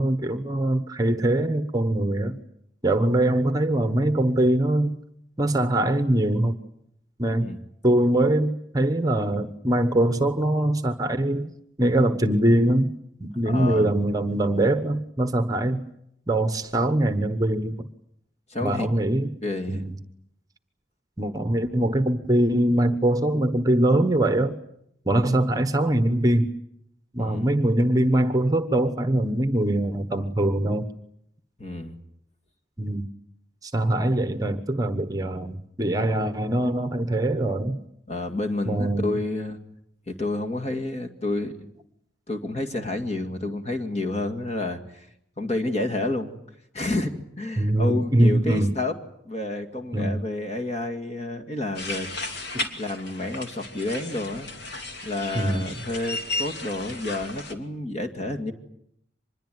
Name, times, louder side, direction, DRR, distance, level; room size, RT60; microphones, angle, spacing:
voice 1, 0.0-2.4 2.8-5.0 5.4-6.6 7.2-7.5 7.8-11.5 11.8-12.9 13.2-15.9 16.3-17.9 18.6-19.3 19.7-19.9 21.2-24.6 25.1-26.5 27.1-30.9 32.8-33.1 33.6-37.8 38.6-39.2 47.6-48.7 49.9-50.2 52.5-52.7 55.3-55.7, right 1 dB, 20° right, 9 dB, 1.1 m, -22 dB
voice 2, 13.4-13.9 18.5-18.9 19.4-19.8 27.2-27.5 31.6-32.0 38.1-39.6 40.1-41.7 42.3-45.1 45.4-46.4 46.7-49.0 49.2-52.1 52.8-54.5 55.0-58.5, left 2 dB, 35° left, 5 dB, 2.3 m, -29 dB
sound 1, 51.7-57.5, left 2 dB, 60° left, 2.8 m, -34 dB
25.5 x 21.5 x 9.3 m, 0.74 s
head